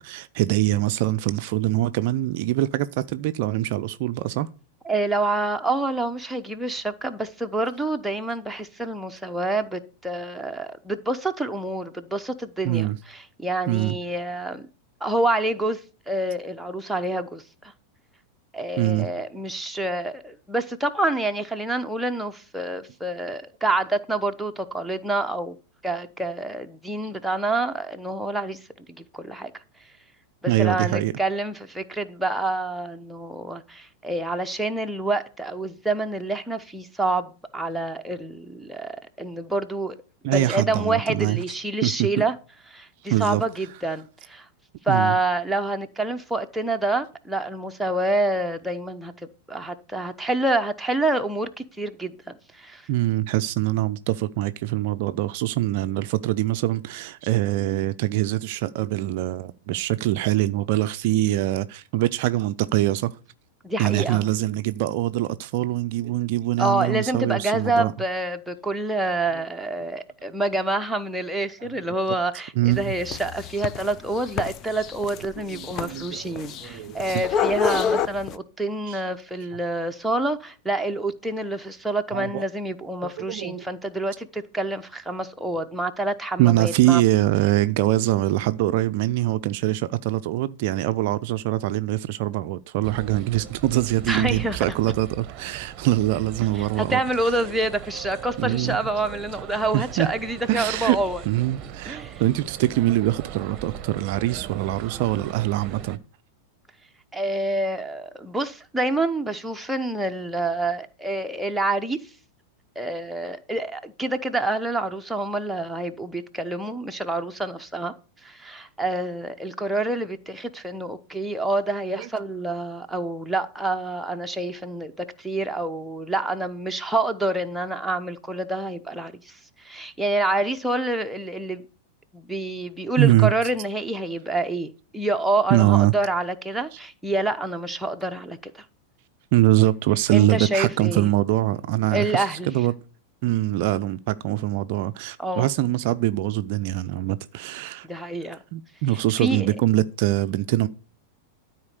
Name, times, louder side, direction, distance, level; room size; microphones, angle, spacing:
voice 1, 0.0-4.5 12.6-13.0 13.7-13.9 18.8-19.1 30.5-31.1 40.2-41.4 41.8-42.1 43.1-43.4 44.9-45.1 52.9-63.2 63.8-67.9 72.6-72.9 75.4-77.2 78.9-79.0 82.1-82.4 83.0-83.6 86.4-97.0 98.4-98.8 99.7-100.1 100.5-101.0 101.3-106.0 122.0-122.1 133.0-133.3 135.5-135.9 136.7-136.8 139.3-142.7 143.2-147.9 148.5-150.7, right 15 dB, 50° right, 0.4 m, -23 dB
voice 2, 4.8-14.7 15.0-17.7 18.5-25.6 25.8-28.6 28.9-29.5 30.4-40.0 40.2-42.3 42.7-44.5 44.8-49.1 49.5-52.9 63.6-64.2 66.6-87.0 94.1-94.6 96.6-101.2 101.9-102.2 107.1-112.1 112.8-117.9 118.2-131.6 132.1-138.6 140.1-141.1 141.9-142.5 145.2-145.5 147.8-148.4 148.9-149.5, right 2 dB, 5° right, 0.9 m, -27 dB
sound 1, 72.7-78.4, left 7 dB, 35° left, 0.6 m, -28 dB
sound 2, 92.8-106.0, right 10 dB, 35° right, 0.9 m, -39 dB
12.5 x 4.4 x 6.6 m
figure-of-eight pair, 90°, 0 cm